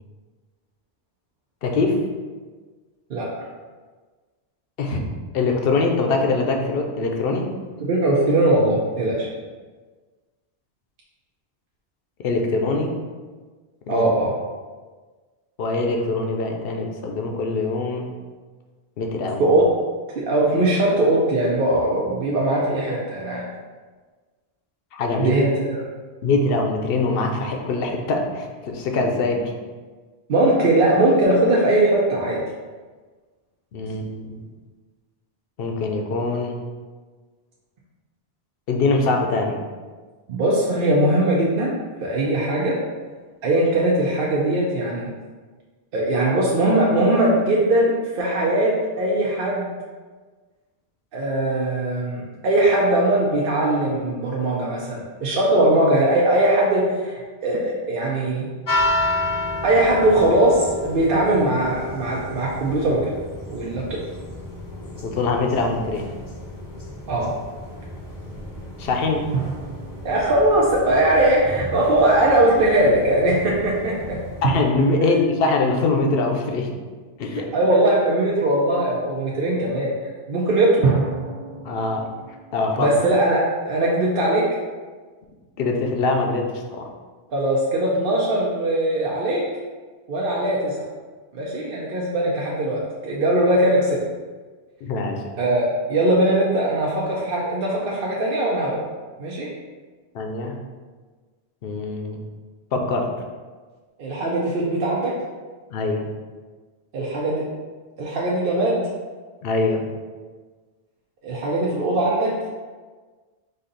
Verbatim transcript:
تكييف. لا. الكتروني، انت متاكد ان ده كترو- الكتروني؟ بينفع الكتروني والله ما تقلقش. الكتروني. اه مم. اه. هو ايه الكتروني بقى تاني بنستخدمه كل يوم؟ بيت في القهوه. اوضتي، او في مش شرط اوضتي يعني، بقى بيبقى معاك في اي حته يعني عادي. حاجه دي مت... هنت. متر او مترين ومعاك في حي- كل حته. تمسكها ازاي دي؟ ممكن، لا ممكن اخدها في اي حته عادي. مم. ممكن يكون. اديني مساعده تاني. بص هي مهمه جدا في اي حاجه، ايا كانت الحاجه ديت يعني. يعني بص مهمه مهمه جدا في حياه اي حد. آم، اي حد عموما بيتعلم برمجه مثلا، مش شرط برمجه يعني، اي اي حد آه، يعني اي حد وخلاص بيتعامل مع مع مع الكمبيوتر وكده واللابتوب. وطولها متر او مترين. اه. شاحن. يا خلاص يعني، هو انا قلتها لك يعني. شاحن ايه الشاحن اللي طوله متر او مترين؟ اي والله بيبقى متر والله، او مترين كمان يعني، ممكن يطول. اه. طب بس افكر. لا انا انا كدبت عليك. كده في لا ما قدرتش طبعا. خلاص كده اتناشر آه، عليك، وانا عليا تسعة. ماشي انا كده سبانك لحد دلوقتي، الجوله دلوقتي انا كسبت. ماشي. آه يلا بينا نبدا، انا هفكر في حاجه، انت فكر في حاجه تانية وانا هقول. ماشي. ثانية. مم. فكرت. الحاجه دي في البيت عندك؟ ايوه. الحاجه دي الحاجه دي جماد؟ ايوه. الحاجه دي في الاوضه عندك؟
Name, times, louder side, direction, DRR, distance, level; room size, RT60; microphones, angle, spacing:
voice 1, 1.6-2.0 4.8-5.1 5.3-7.5 12.2-12.9 13.9-14.0 15.6-18.1 19.0-19.5 24.9-25.3 26.2-29.5 33.7-34.4 35.6-36.5 38.7-39.6 65.0-66.1 68.8-69.3 74.4-76.8 77.2-77.5 81.6-82.0 82.5-82.9 85.6-86.9 94.8-95.2 100.1-100.5 101.6-102.2 102.7-103.1 105.7-106.1 109.4-109.8, left 3 dB, 65° left, 2 dB, 0.8 m, -23 dB
voice 2, 7.8-9.3 13.9-14.3 19.4-19.7 20.2-23.5 25.2-25.8 30.3-32.4 40.3-41.7 42.0-42.8 43.4-45.1 45.9-49.7 51.1-58.5 59.6-63.1 63.5-64.0 67.1-67.3 70.0-74.2 77.5-79.9 80.3-80.9 82.8-84.5 87.3-89.4 90.1-90.8 91.3-94.0 95.4-98.8 99.2-99.5 104.0-105.1 106.9-107.4 108.0-108.8 111.2-112.5, right 1 dB, 60° right, -4 dB, 0.8 m, -20 dB
sound 1, 58.7-74.6, left 2 dB, 25° left, 0.5 m, -31 dB
sound 2, 69.3-71.6 74.4-77.4 80.8-82.7, right 5 dB, 85° right, 1.0 m, -29 dB
4.2 x 2.7 x 3.8 m, 1.4 s
omnidirectional pair, 1.1 m